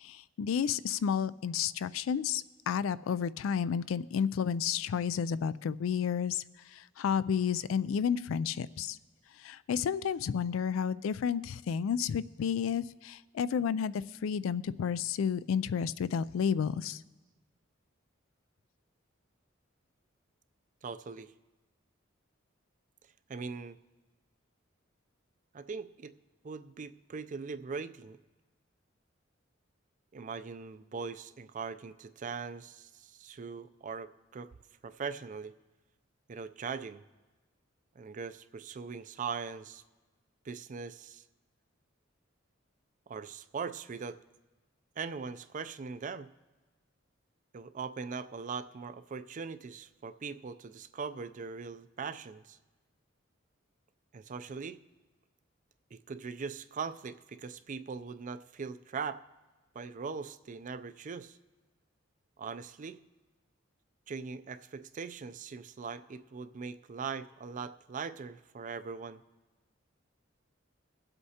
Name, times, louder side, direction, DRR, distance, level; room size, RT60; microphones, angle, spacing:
voice 1, 0.0-6.4 6.7-9.0 9.4-17.0, left 7 dB, 85° left, 17 dB, 0.3 m, -31 dB
voice 2, 20.8-21.3 23.3-23.8 25.5-26.1 26.4-28.2 30.1-34.5 34.8-35.5 36.3-37.0 38.0-39.8 40.4-41.2 43.1-44.2 45.0-46.3 47.5-52.6 54.1-54.8 55.9-59.2 59.7-61.4 62.4-63.0 64.1-69.2, right 5 dB, 40° right, 13 dB, 0.4 m, -40 dB
23.5 x 8.0 x 2.8 m, 1.2 s
head